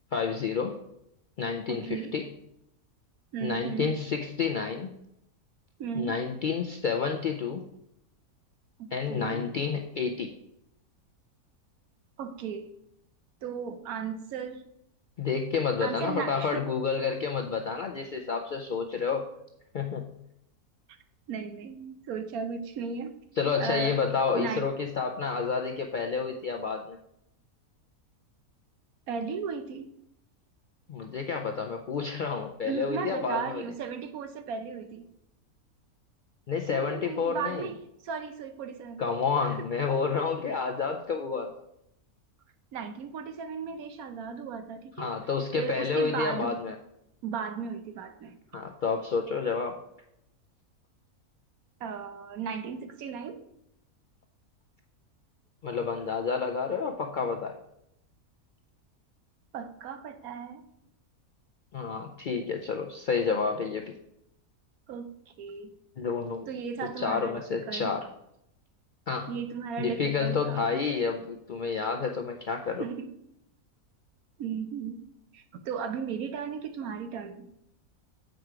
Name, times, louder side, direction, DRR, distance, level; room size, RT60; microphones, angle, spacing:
voice 1, 0.1-0.8 1.4-2.3 3.4-4.9 5.9-7.7 8.9-10.3 15.2-19.3 19.7-20.1 23.4-27.0 30.9-33.6 36.5-37.7 39.0-41.5 45.0-46.7 48.5-49.8 55.6-57.5 61.7-63.9 66.0-66.5 67.0-68.1 69.1-69.3 69.8-72.8, left 5 dB, 80° left, 3 dB, 0.4 m, -30 dB
voice 2, 1.7-2.1 3.3-3.9 5.8-6.2 8.8-9.5 12.2-12.7 13.4-14.7 15.8-16.6 21.3-23.1 23.6-24.0 24.3-24.7 29.1-29.9 32.6-35.1 36.7-37.7 38.0-39.0 42.7-45.1 45.5-46.6 47.2-48.3 51.8-53.4 59.5-60.6 64.9-65.1 65.4-65.7 66.5-67.9 69.3-70.9 72.8-73.1 74.4-75.0 75.3-77.5, right 6 dB, 75° right, 8 dB, 1.2 m, -36 dB
7.7 x 5.0 x 4.7 m, 0.80 s
omnidirectional pair, 1.5 m